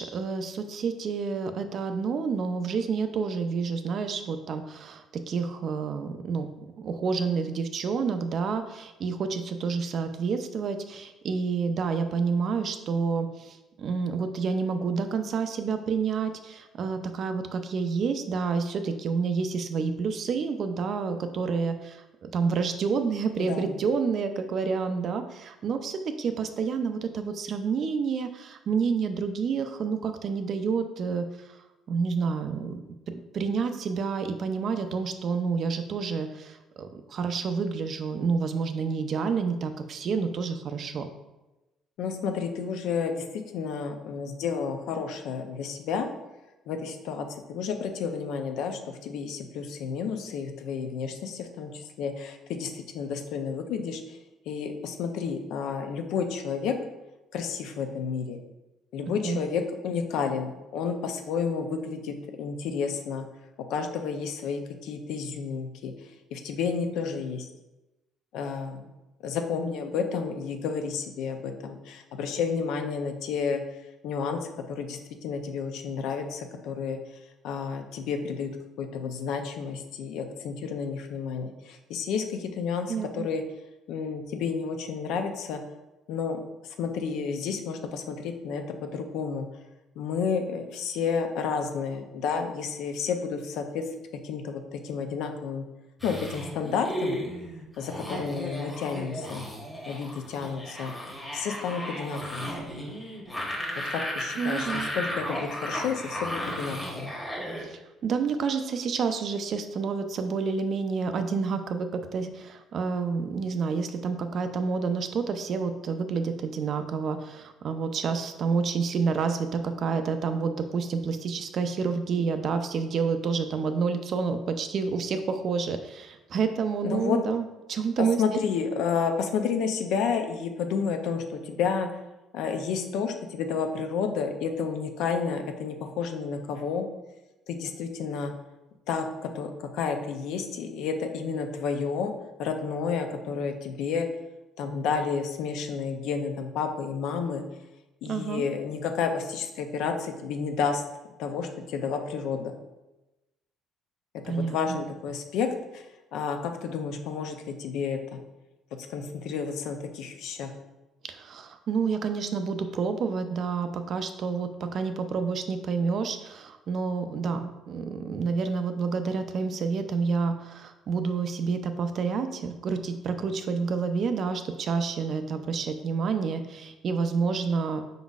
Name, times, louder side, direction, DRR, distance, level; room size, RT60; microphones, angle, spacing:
voice 1, 0.0-31.6 31.9-32.8 33.1-41.1 59.0-59.4 82.9-83.3 104.4-104.9 107.6-128.2 148.0-148.4 154.3-154.8 161.0-177.8, right 5 dB, 45° right, 8 dB, 0.4 m, -29 dB
voice 2, 23.4-23.8 42.0-46.1 46.7-54.2 54.5-56.7 57.3-58.4 58.9-63.3 63.7-67.5 68.3-68.9 69.2-73.6 74.0-78.5 78.8-83.4 83.9-85.6 86.1-89.5 90.0-95.7 96.0-97.2 97.8-99.4 99.9-100.9 101.3-102.6 103.9-107.1 126.8-127.2 128.0-131.9 132.3-136.9 137.5-138.3 138.9-142.1 142.4-144.1 144.6-147.4 148.0-150.8 151.2-152.6 154.1-158.2 158.9-160.5, left 6 dB, 80° left, 6 dB, 0.5 m, -31 dB
sound 1, 96.0-107.6, equal, 5° left, 0.9 m, -35 dB
5.1 x 3.9 x 2.4 m, 1.0 s
cardioid pair, 135°, 0 cm